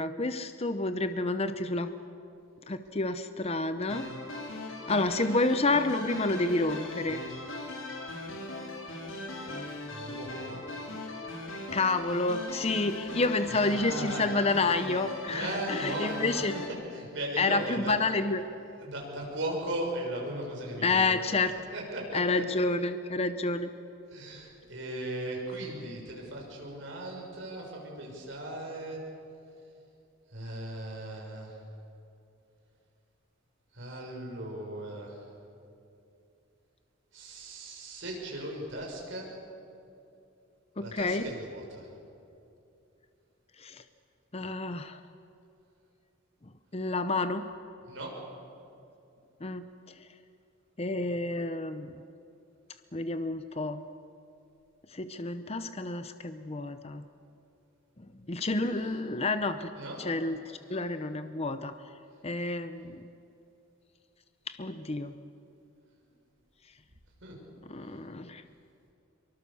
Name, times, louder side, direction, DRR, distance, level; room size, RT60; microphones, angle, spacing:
voice 1, 0.0-1.9 2.7-4.1 4.9-7.2 11.7-16.5 17.4-18.5 20.8-21.5 22.1-23.7 40.8-41.3 43.6-43.8 44.3-45.0 46.7-47.4 49.4-49.6 50.8-51.9 52.9-53.8 54.9-57.0 58.3-59.7 60.0-60.4 60.7-61.7 62.2-63.0 64.5-65.1 67.7-68.4, left 3 dB, 30° left, 10 dB, 0.7 m, -29 dB
sound 1, 3.9-16.7, left 2 dB, 75° left, 3.7 m, -39 dB
voice 2, 9.9-10.6 13.5-14.3 15.3-16.4 16.9-18.0 18.8-21.4 21.7-22.4 24.1-29.0 30.3-31.6 33.7-35.2 37.1-39.3 40.8-41.9 47.9-48.1 58.7-58.9 59.7-60.1 67.2-67.3, right 1 dB, 60° right, -1 dB, 6.5 m, -37 dB
25.0 x 23.5 x 7.1 m, 2.7 s
head